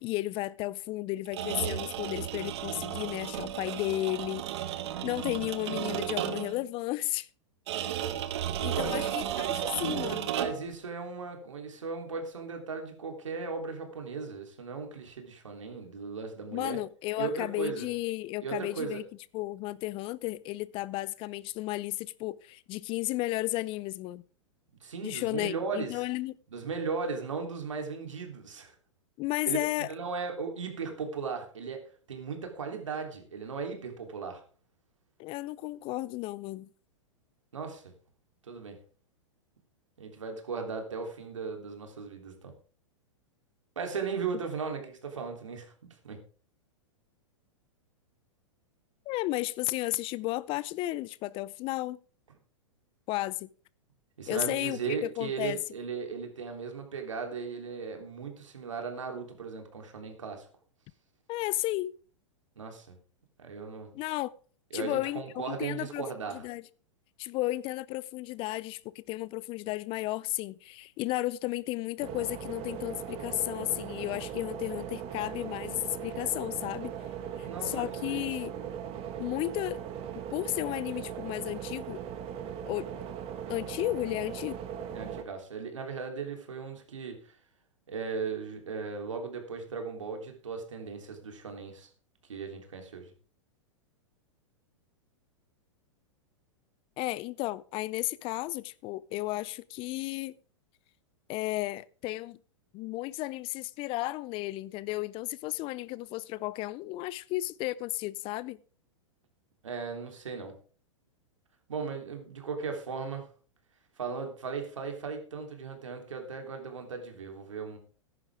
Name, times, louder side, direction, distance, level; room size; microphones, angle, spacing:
voice 1, 0.0-4.5 5.0-7.3 8.6-10.3 16.5-19.0 19.3-24.2 25.0-26.3 29.2-29.9 35.2-36.7 49.1-52.0 53.1-53.5 54.3-55.6 61.3-61.9 63.9-64.3 64.7-66.1 66.3-66.6 67.2-76.9 77.4-78.5 79.2-79.8 80.3-82.0 82.7-82.9 83.5-84.6 97.0-100.3 101.3-102.4 102.7-108.6, left 18 dB, 35° left, 0.5 m, -33 dB
sound 1, 1.3-6.6 7.7-10.7, right 10 dB, 60° right, 1.5 m, -33 dB
voice 2, 8.7-9.1 10.3-16.8 17.2-17.9 18.4-19.0 24.8-26.0 26.5-28.7 29.4-34.4 37.5-37.9 38.4-38.8 40.0-42.5 43.7-46.2 54.2-60.5 62.5-63.0 63.4-64.0 64.7-66.4 77.4-78.3 84.9-87.4 87.9-91.9 92.3-93.1 109.6-110.6 111.7-113.3 114.0-117.8, right 5 dB, 80° right, 3.4 m, -37 dB
sound 2, 72.0-85.2, right 8 dB, 35° right, 2.0 m, -39 dB
14.5 x 11.0 x 3.6 m
hypercardioid pair, 105°, 16 cm